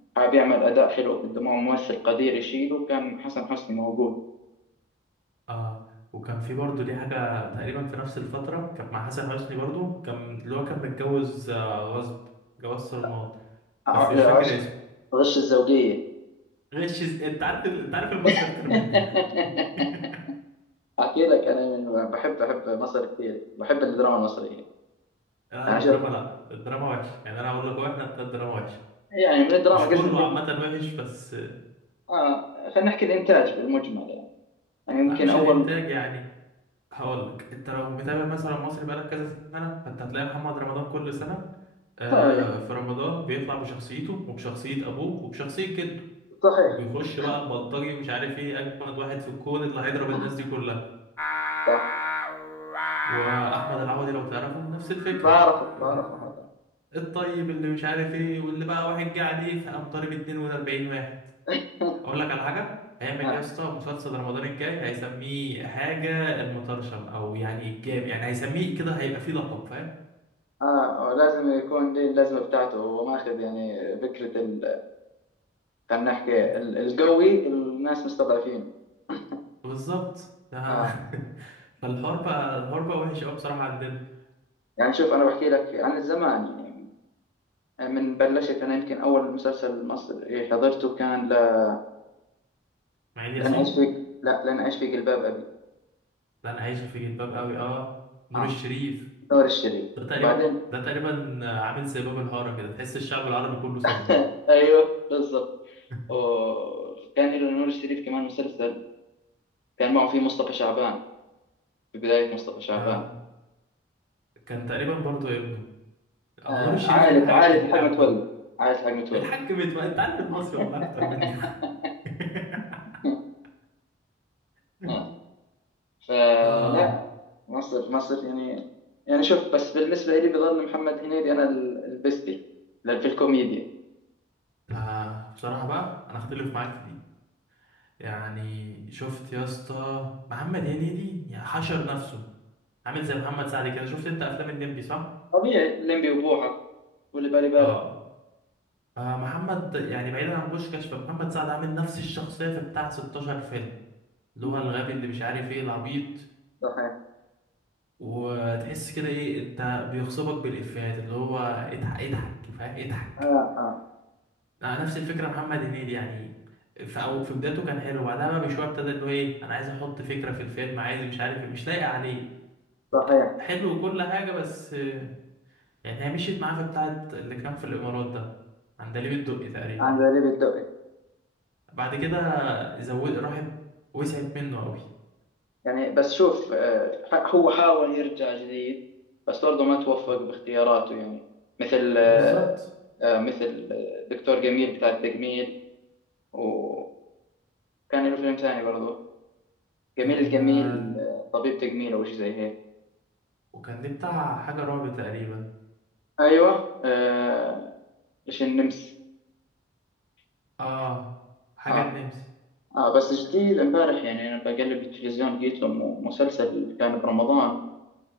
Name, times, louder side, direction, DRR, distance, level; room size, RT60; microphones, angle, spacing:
voice 1, 0.2-4.1 13.9-14.5 15.1-16.0 18.2-19.9 21.0-24.6 25.7-26.0 29.1-30.1 32.1-34.2 34.9-35.7 42.1-42.4 46.4-46.8 47.2-47.3 50.1-50.3 51.7-51.9 55.2-56.3 61.5-62.0 63.2-63.4 70.6-74.8 75.9-78.7 79.1-79.2 80.7-80.9 84.8-86.9 87.8-91.8 93.4-93.9 94.2-95.4 98.3-98.5 99.3-99.9 100.1-100.5 103.8-105.5 106.1-108.8 109.8-111.0 111.9-113.0 116.5-118.2 118.6-119.3 120.5-120.6 121.0-121.1 121.6-121.9 123.0-123.2 124.9-125.0 126.1-127.0 127.5-128.6 129.1-132.4 132.8-133.6 145.3-146.6 147.1-147.7 154.4-154.5 156.6-156.9 163.2-163.7 172.9-173.3 179.8-180.6 185.6-188.8 189.3-191.2 191.6-192.5 193.0-195.5 196.3-196.8 197.9-199.0 200.0-202.5 206.2-207.7 208.3-208.9 211.7-211.8 212.7-217.6, left 3 dB, 70° left, 6 dB, 0.7 m, -23 dB
voice 2, 5.5-5.8 6.2-12.1 12.6-13.3 14.1-14.6 16.7-19.0 25.5-26.2 26.5-28.8 29.7-31.5 35.0-36.2 36.9-37.3 37.6-41.4 42.0-46.0 46.8-50.8 53.0-55.3 55.9-56.0 56.9-61.1 62.0-69.9 79.6-80.3 80.5-84.0 93.2-93.7 96.4-97.9 98.3-99.0 100.0-100.3 100.7-104.0 112.7-113.1 114.5-115.6 116.4-117.4 117.7-118.1 119.1-121.5 122.2-122.8 124.8-125.0 126.4-126.9 134.7-136.9 138.0-142.2 142.8-145.1 147.6-147.9 149.0-153.7 154.4-156.1 158.0-163.0 164.6-166.3 166.8-172.3 173.4-175.1 175.8-178.2 178.8-179.9 181.7-183.5 183.9-184.8 192.0-192.5 200.0-200.9 203.6-205.4 210.6-211.1 211.6-212.1, right 1 dB, 65° right, 0 dB, 1.4 m, -30 dB
Singing, 51.2-56.4, left 2 dB, 15° left, 0.5 m, -32 dB
8.2 x 4.9 x 3.4 m, 0.93 s
head